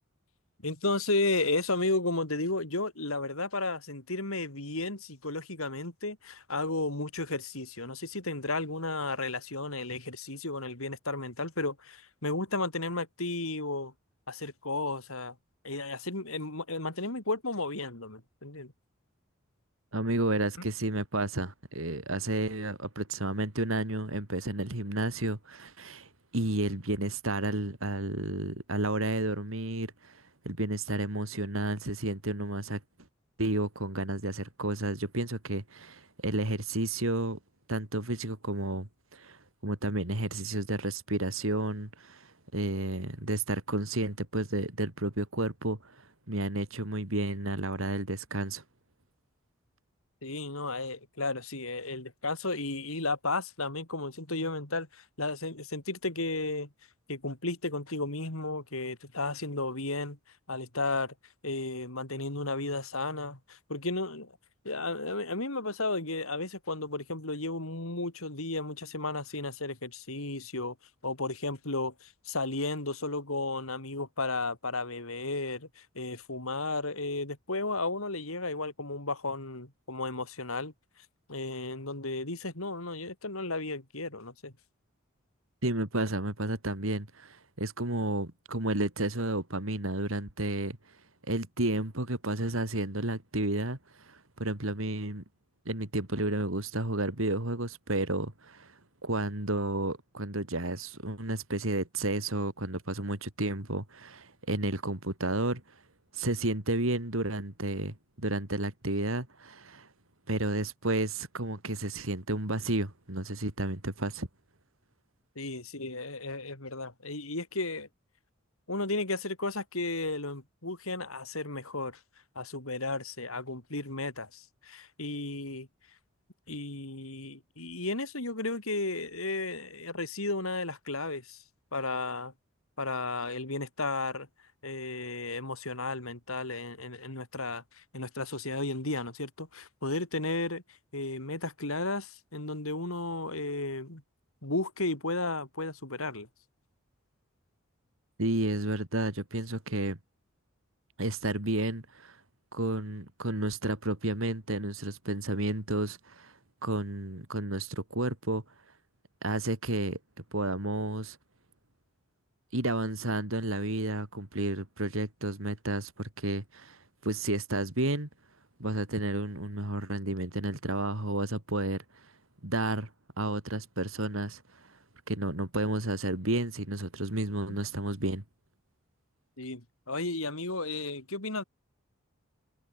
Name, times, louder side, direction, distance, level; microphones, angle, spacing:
voice 1, 0.6-13.9 14.3-15.4 15.6-18.7 20.6-20.7 50.2-56.7 57.1-60.2 60.5-61.1 61.4-64.4 64.6-70.8 71.0-80.7 81.3-84.5 115.4-117.9 118.7-122.0 122.3-125.7 126.5-131.4 131.7-132.3 132.8-134.3 134.6-144.0 144.4-146.3 177.5-177.6 179.4-181.4, left 2 dB, 85° left, 4.5 m, -33 dB
voice 2, 19.9-32.8 33.4-37.4 37.7-48.6 85.6-91.0 91.3-95.2 95.6-105.8 106.1-109.9 110.3-114.3 148.2-150.0 151.0-152.2 152.5-158.4 159.2-160.0 160.3-161.2 162.5-168.1 168.6-172.1 172.4-172.9 173.2-174.8 175.1-178.2, right 2 dB, 75° right, 3.4 m, -32 dB
head